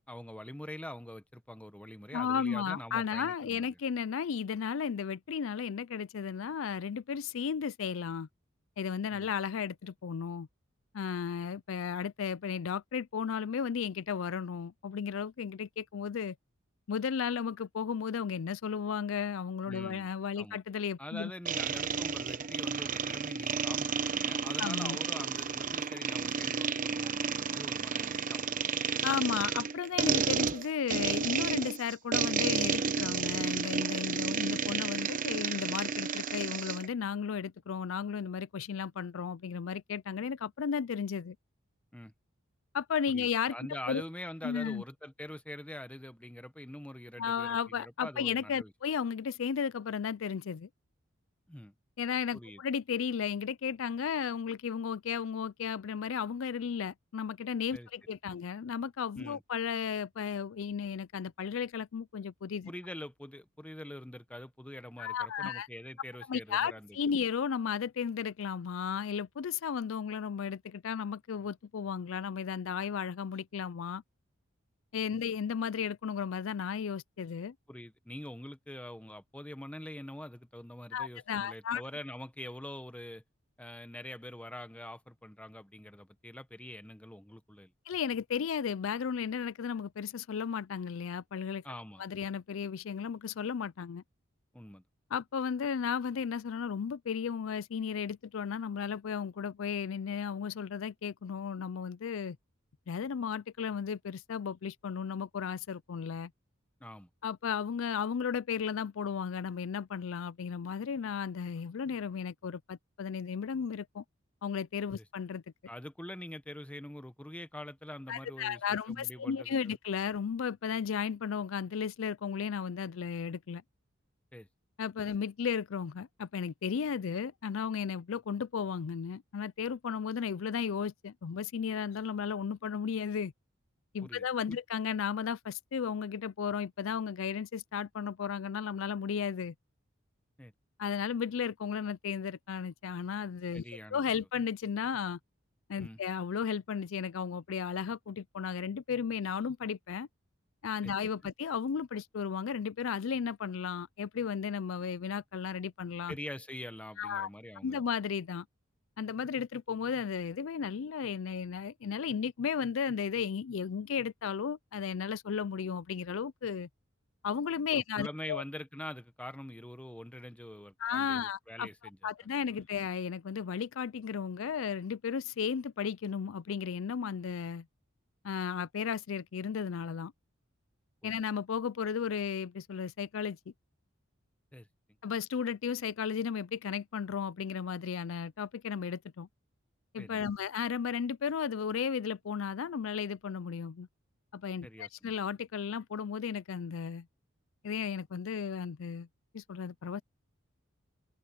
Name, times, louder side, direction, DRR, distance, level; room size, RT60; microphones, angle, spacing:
voice 1, 0.1-3.8 9.1-9.3 19.7-20.1 20.4-20.6 21.0-29.1 41.9-42.1 43.1-48.7 51.5-51.7 52.3-52.6 57.7-57.9 59.2-59.4 62.7-67.0 75.1-75.3 77.7-83.2 83.6-87.7 91.6-92.0 94.5-94.8 106.8-107.1 114.9-115.0 115.7-119.8 124.3-124.5 134.0-134.6 140.4-140.5 143.5-144.0 145.8-146.0 150.8-150.9 156.1-157.8 167.7-172.1 172.5-172.6 181.0-181.1 184.5-184.7 190.0-190.2 194.6-195.1, left 1 dB, 5° left, 1.0 m, -45 dB
voice 2, 2.1-8.3 8.8-10.5 10.9-16.4 16.9-21.3 24.6-25.0 29.0-41.4 42.7-43.6 43.9-44.0 44.4-44.8 47.2-50.7 52.0-62.7 65.0-65.7 66.3-74.0 74.9-77.5 80.9-81.8 87.9-91.6 92.0-94.0 95.1-102.4 102.9-106.3 107.2-114.0 114.4-115.4 118.1-123.6 124.8-133.3 133.9-139.5 140.8-143.6 143.9-145.2 145.7-150.1 150.6-156.1 157.0-157.3 157.6-158.5 159.0-166.7 167.2-168.4 170.8-171.7 172.0-177.7 178.2-180.1 181.0-183.4 185.0-189.3 189.9-193.9 194.3-197.1 197.6-199.1 199.3-200.0, left 7 dB, 75° left, 0.4 m, -34 dB
sound 1, 21.5-36.9, right 5 dB, 40° right, 0.9 m, -32 dB
open air
head